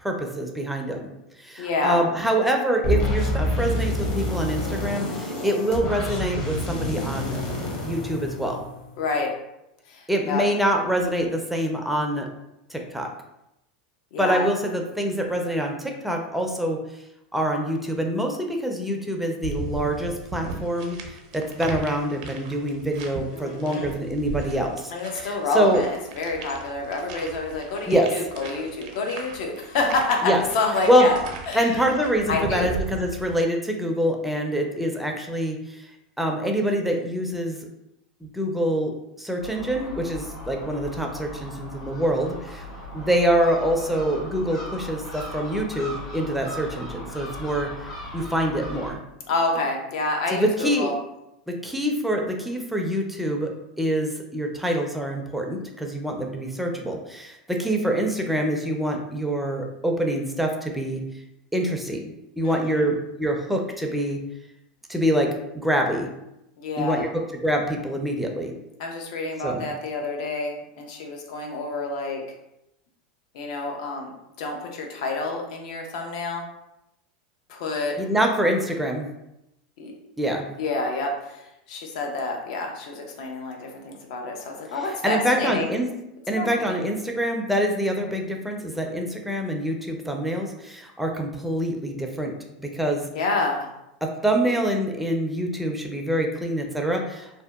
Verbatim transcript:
purposes behind 'em. Yeah. Um, however, if your stuff resonates with people on Instagram, it will resonate with somebody on YouTube as well. Right. It may Yep. not resonate the same on TikTok. But I will Yeah. say the things that resonate on TikTok also are on YouTube, and mostly because YouTube is the largest platform that's been around and been doing video for longer than anybody else. And it's still relevant, So it's very popular, everybody's always like, "Go to Yes. YouTube, go to YouTube, go to YouTube." Yes. So I'm like, Well, yeah, and part of the reason I for that is do. because it's related to Google, and it is actually, um, anybody that uses Google search engine, which is, like, one of the top search engines in the world, they are also Google pushes stuff from YouTube into that search engine, so it's more you find it more. Oh, okay, yeah, So I the use key Google. the key for the key for YouTube is your titles are important because you want them to be searchable. The key for Instagram is you want your opening stuff to be interesting. You want Mhm. your your hook to be to be like grabby. You want your Yeah. hook to grab people immediately. I was just reading about So that the other day, and she was going over, like, you know, um, don't put your title in your thumbnail. Y Put Not for Instagram. Y Yeah. yeah, yep. She said that, yeah, she was explaining, like, different things about it, so I was like, "Oh, that's And in fact on fascinating." Ins and in fact on So Instagram, that is the other big difference is that Instagram and YouTube thumbnails are completely different because Yeah. a thumbnail in in YouTube should be very clean, et cetera.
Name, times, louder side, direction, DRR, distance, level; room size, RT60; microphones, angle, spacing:
voice 1, 0.0-1.1 1.4-7.4 7.8-8.6 10.1-12.3 12.7-13.1 14.2-16.8 17.3-25.8 27.9-28.1 30.2-30.4 30.9-31.1 31.5-35.9 36.2-37.6 38.2-42.7 42.9-49.0 50.3-50.9 51.5-61.0 61.5-62.0 62.4-64.2 64.9-66.1 66.8-68.5 69.4-69.7 78.0-79.1 80.2-80.5 85.0-85.9 86.3-93.1 94.0-97.4, equal, 5° right, 2 dB, 0.4 m, -25 dB
voice 2, 1.6-2.0 9.0-9.3 9.9-10.4 14.1-14.5 23.3-23.9 24.9-31.2 31.5-31.8 32.3-32.7 49.3-50.9 62.4-62.9 66.6-67.1 68.8-72.2 73.3-74.1 74.4-76.4 77.5-78.0 79.8-80.0 80.6-85.7 86.3-86.8 93.1-93.7, left 3 dB, 65° left, 1 dB, 0.6 m, -28 dB
sound 1, 2.8-9.0, left 1 dB, 35° left, 0.9 m, -27 dB
sound 2, 19.4-33.4, right 3 dB, 70° right, 0.5 m, -37 dB
Gull seagull, 39.4-48.9, left 1 dB, 85° left, 1.2 m, -38 dB
2.7 x 2.1 x 2.3 m, 0.86 s
hypercardioid pair, 105°, 4 cm